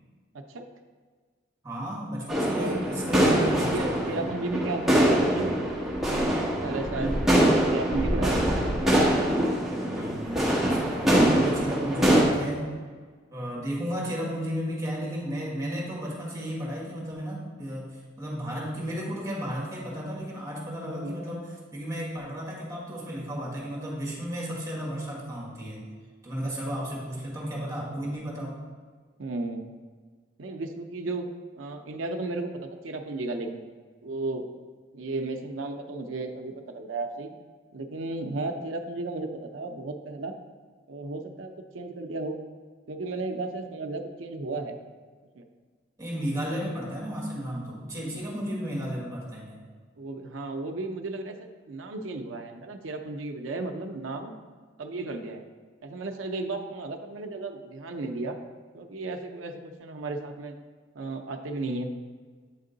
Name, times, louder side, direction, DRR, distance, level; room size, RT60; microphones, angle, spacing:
voice 1, 1.6-4.2 6.9-7.3 9.7-12.7 13.3-25.8 26.2-28.6 46.0-49.6, equal, 15° right, -4 dB, 1.6 m, -34 dB
sound 1, 2.3-12.2, right 1 dB, ahead, 1.2 m, -24 dB
voice 2, 3.4-5.6 6.0-8.4 20.8-21.2 26.4-26.5 26.8-26.9 29.2-29.7 30.4-31.3 31.6-33.6 34.0-34.5 34.9-37.3 37.7-40.3 40.9-42.3 42.9-44.8 45.4-45.5 50.0-54.4 54.8-55.4 55.8-58.4 58.7-60.5 60.9-61.9, right 2 dB, 85° right, 5 dB, 0.6 m, -34 dB
8.4 x 3.7 x 3.9 m, 1.5 s
head